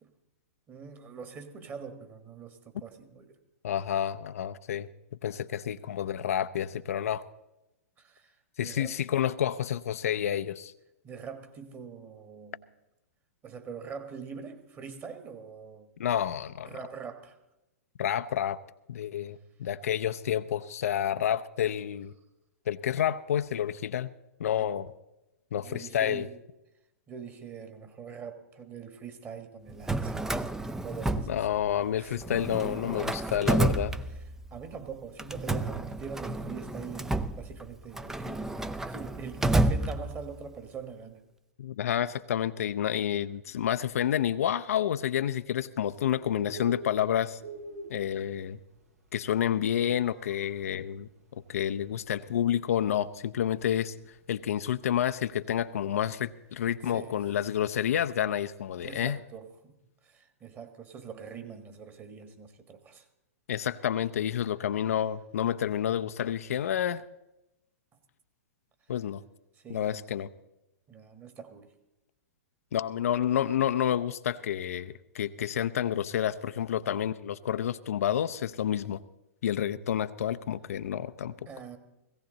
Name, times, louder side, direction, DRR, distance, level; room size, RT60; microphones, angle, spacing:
voice 1, 0.7-3.4 8.0-8.3 8.6-9.0 11.0-12.7 13.4-15.9 16.6-17.4 24.5-24.7 25.6-26.4 27.1-31.3 32.0-32.2 33.2-33.3 34.5-41.2 56.8-57.2 58.8-59.8 60.0-63.1 69.5-70.0 70.9-71.7 81.4-81.8, right 6 dB, 25° right, 8 dB, 1.7 m, -43 dB
voice 2, 3.6-4.9 5.2-7.2 8.6-10.7 16.0-16.7 18.0-18.6 18.9-22.1 22.7-24.1 24.4-24.9 25.5-26.3 31.3-34.0 41.6-47.4 47.9-48.6 49.1-51.1 51.5-53.9 54.3-59.2 63.5-67.0 68.9-69.2 69.7-70.3 72.7-79.0 79.4-81.4, left 10 dB, 70° left, 12 dB, 0.5 m, -29 dB
Drawer open or close, 29.7-31.9 32.2-34.6 35.2-40.5, right 2 dB, 5° right, 0.5 m, -30 dB
Bird, 45.8-58.0, right 2 dB, 90° right, 4.0 m, -49 dB
17.5 x 16.0 x 3.9 m, 0.93 s
hypercardioid pair, 115°, 8 cm